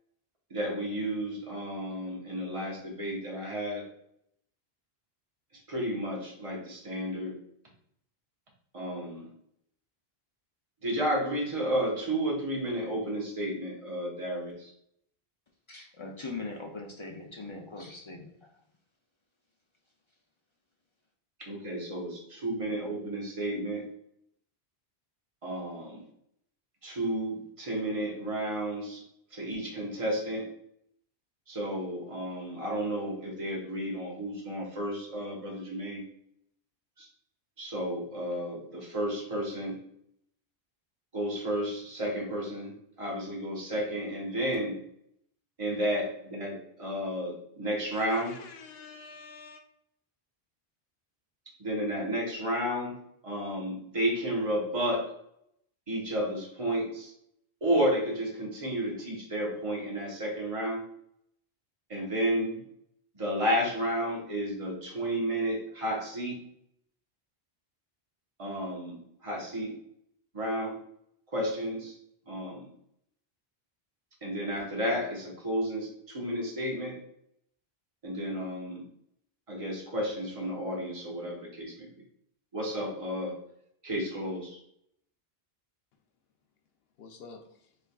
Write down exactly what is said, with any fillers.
that we used um in the last debate that I had. It's pretty much like the standard. Um, did y'all agree to a two or three minute opening statement, uh, Darius? A two minute opening statement, two minute closing statement. Okay, so it's two minute opening statement, um, two ten minute rounds for each contestant. So um, I don't know if they agreed on who's going first, uh, Brother Jermaine. So uh, the first person goes first, second person obviously goes second, and then in that that uh next round, then in that next round, um, they can rebut each other's points, or they could just continue to teach their point in that second round. And then the last round is the twenty minute hot seat, um, hot seat round questions. Um, and then after that, it's a closing two minute statement. And then, um, I guess questions from the audience or whatever the case may be. What's up? Uh, case closed. What's up?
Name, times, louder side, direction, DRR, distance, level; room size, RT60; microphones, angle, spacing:
voice 1, 0.5-3.9 5.7-7.3 8.7-9.3 10.8-14.7 21.5-23.8 25.4-26.0 26.8-29.0 29.3-30.5 31.5-36.0 37.0-37.1 37.6-39.8 41.1-44.8 45.6-48.4 51.6-53.0 53.2-55.1 55.9-57.1 57.6-60.8 61.9-62.6 63.1-66.4 68.4-69.7 70.3-70.7 71.3-72.0 72.3-72.7 74.2-76.9 78.0-78.8 79.5-81.9 82.5-83.4 83.8-84.6, equal, 35° right, -2 dB, 1.1 m, -32 dB
voice 2, 15.7-18.3, left 3 dB, 40° left, 1 dB, 0.4 m, -40 dB
voice 3, 47.9-49.6 87.0-87.4, left 4 dB, 75° left, 5 dB, 0.8 m, -47 dB
4.4 x 3.4 x 2.3 m, 0.74 s
omnidirectional pair, 1.1 m